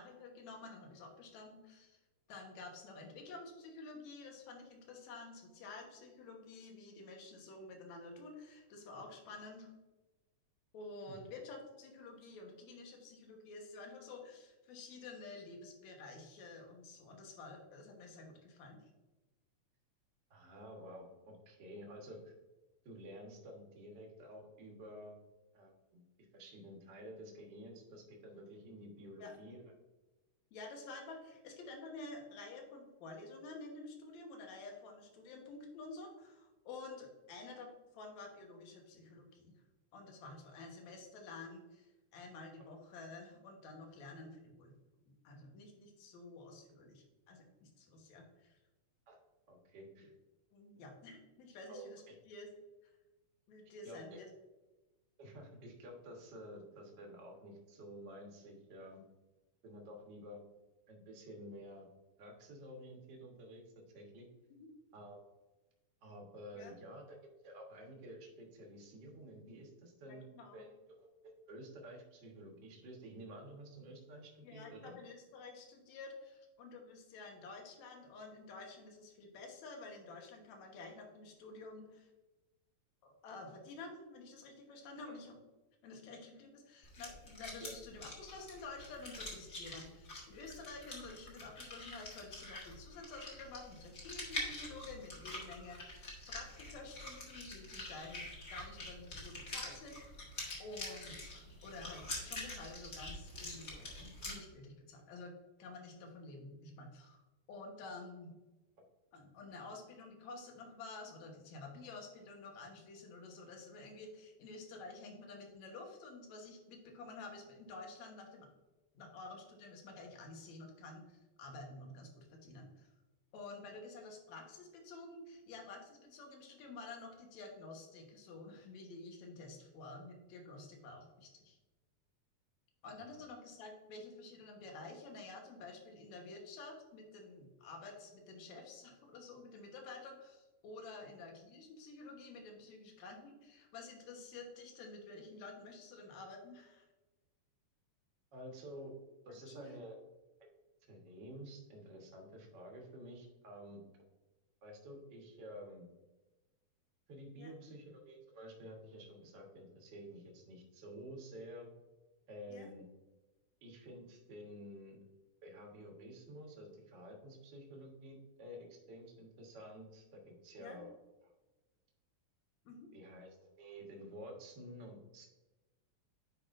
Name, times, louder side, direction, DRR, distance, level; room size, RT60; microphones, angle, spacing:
voice 1, 0.0-2.0 2.3-9.7 10.7-18.8 29.2-29.3 30.5-39.5 39.9-44.7 45.1-48.6 50.5-52.5 52.8-52.9 53.5-54.3 64.6-64.7 66.6-66.8 70.0-70.6 74.4-82.1 83.0-85.4 85.8-100.3 100.6-105.3 105.6-107.2 107.5-108.4 109.1-118.5 118.9-122.9 123.3-131.6 132.8-146.9 149.4-149.7 157.4-157.6 162.5-162.7 170.6-170.8 172.7-172.9, left 3 dB, 70° left, 2 dB, 2.4 m, -51 dB
voice 2, 20.3-22.3 22.8-25.2 25.5-26.0 26.3-29.6 49.1-49.2 49.5-50.1 51.7-52.1 53.8-54.2 55.2-59.0 59.6-60.4 60.9-61.9 62.2-63.6 63.9-64.2 64.9-65.2 66.0-67.2 67.4-70.2 70.5-74.9 85.0-85.2 87.6-87.7 133.0-133.2 141.0-141.1 148.3-148.9 149.2-150.0 150.9-153.8 154.6-155.9 157.1-161.7 162.3-162.8 163.6-165.0 165.4-170.9 172.9-173.3 173.6-175.2, equal, 45° right, 1 dB, 1.6 m, -51 dB
sound 1, 86.8-104.3, left 2 dB, 35° left, 1.4 m, -46 dB
10.0 x 4.9 x 2.5 m, 1.1 s
omnidirectional pair, 3.4 m